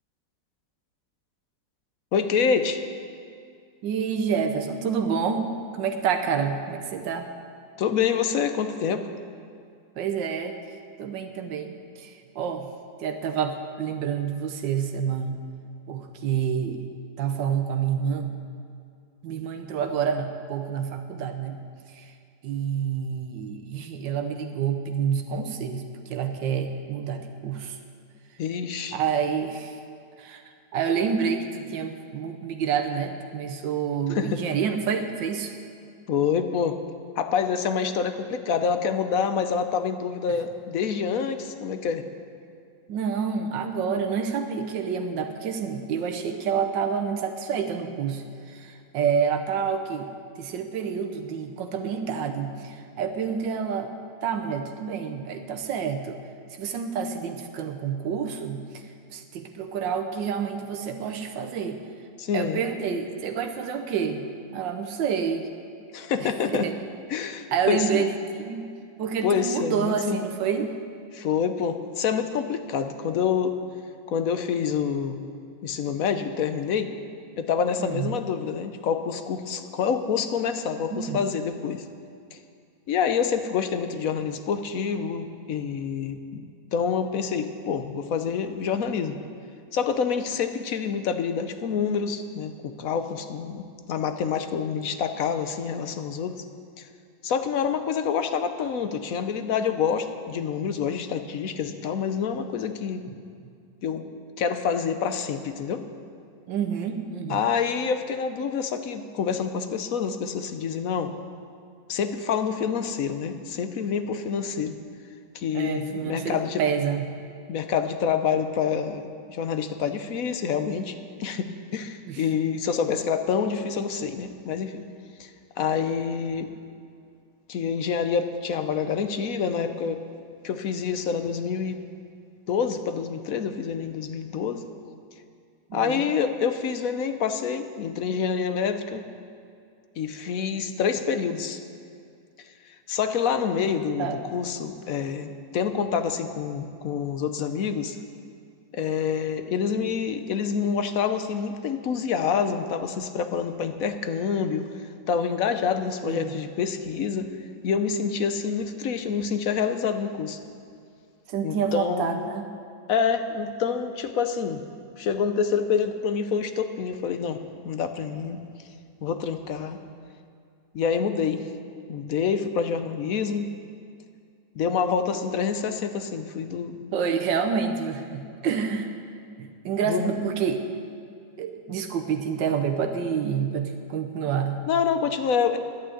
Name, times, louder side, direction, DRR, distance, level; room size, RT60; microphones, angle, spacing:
voice 1, 2.1-2.8 7.8-9.1 28.4-29.0 34.1-34.4 36.1-36.8 37.2-42.0 62.2-62.6 65.9-66.7 67.1-68.0 69.2-70.2 71.1-73.6 74.1-75.2 75.6-76.9 77.4-81.8 82.3-82.4 82.9-86.4 86.7-89.2 89.7-96.4 96.8-96.9 97.2-103.1 103.8-104.1 104.4-105.8 107.3-111.1 111.9-114.8 115.3-116.6 117.5-124.9 125.2-125.3 125.6-126.5 127.5-130.0 130.4-131.8 132.5-134.6 135.7-139.0 140.0-141.6 142.7-148.0 148.7-154.7 155.1-157.3 157.6-160.4 161.4-162.3 162.9-164.6 165.0-168.4 169.0-169.8 170.7-171.5 171.9-173.5 174.5-176.9 179.8-180.1 184.7-185.6, left 6 dB, 60° left, 9 dB, 1.0 m, -27 dB
voice 2, 3.8-5.5 5.7-7.3 10.0-10.6 11.0-12.6 13.0-15.4 15.9-16.9 17.2-18.4 19.2-21.6 21.9-22.1 22.4-25.8 26.1-27.8 28.9-29.8 30.2-30.4 30.7-35.5 42.9-53.9 54.2-56.2 56.6-58.8 59.1-61.8 62.3-64.2 64.5-65.5 66.2-66.7 67.5-68.7 69.0-70.7 77.8-78.1 80.9-81.2 106.5-107.4 115.5-117.1 122.1-122.2 135.7-136.1 144.0-144.2 156.0-156.3 161.3-162.5 176.9-178.9 179.4-180.6 181.4-184.6, right 7 dB, 85° right, 5 dB, 1.5 m, -28 dB
11.0 x 8.8 x 9.2 m, 2.3 s
omnidirectional pair, 1.9 m